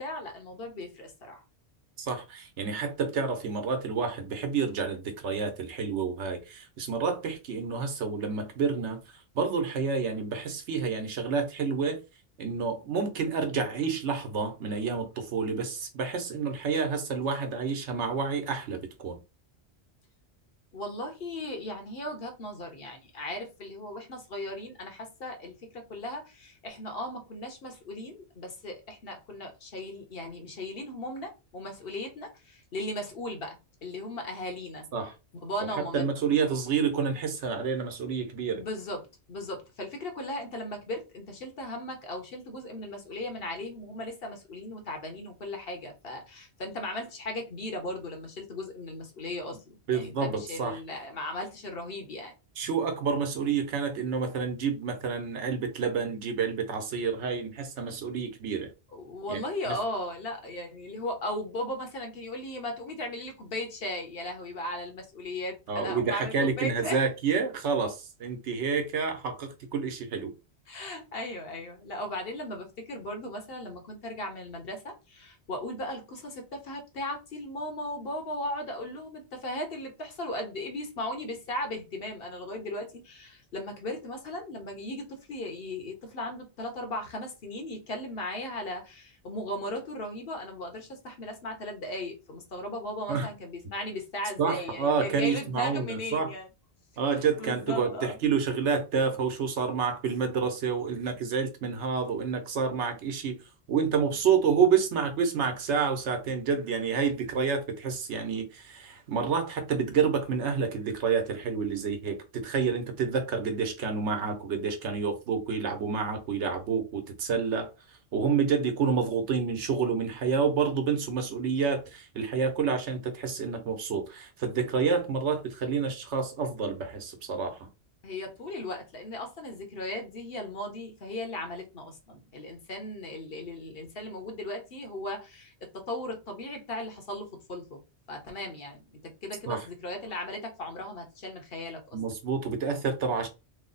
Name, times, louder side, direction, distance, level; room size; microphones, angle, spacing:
voice 1, 0.0-1.4 20.7-34.9 35.3-36.0 38.5-39.0 39.3-52.3 58.9-67.0 70.7-96.5 97.2-98.1 128.0-137.8 138.1-141.8, left 1 dB, 60° left, 1.1 m, -37 dB
voice 2, 2.0-9.0 9.3-12.0 12.4-19.2 34.9-35.1 35.6-38.6 49.9-50.8 52.6-58.7 59.3-59.4 59.7-59.8 65.7-70.3 93.1-93.3 94.4-96.3 97.0-103.4 103.7-117.7 118.1-127.7 139.5-139.7 141.9-143.3, right 5 dB, 90° right, 1.1 m, -29 dB
3.2 x 2.1 x 3.9 m
omnidirectional pair, 1.1 m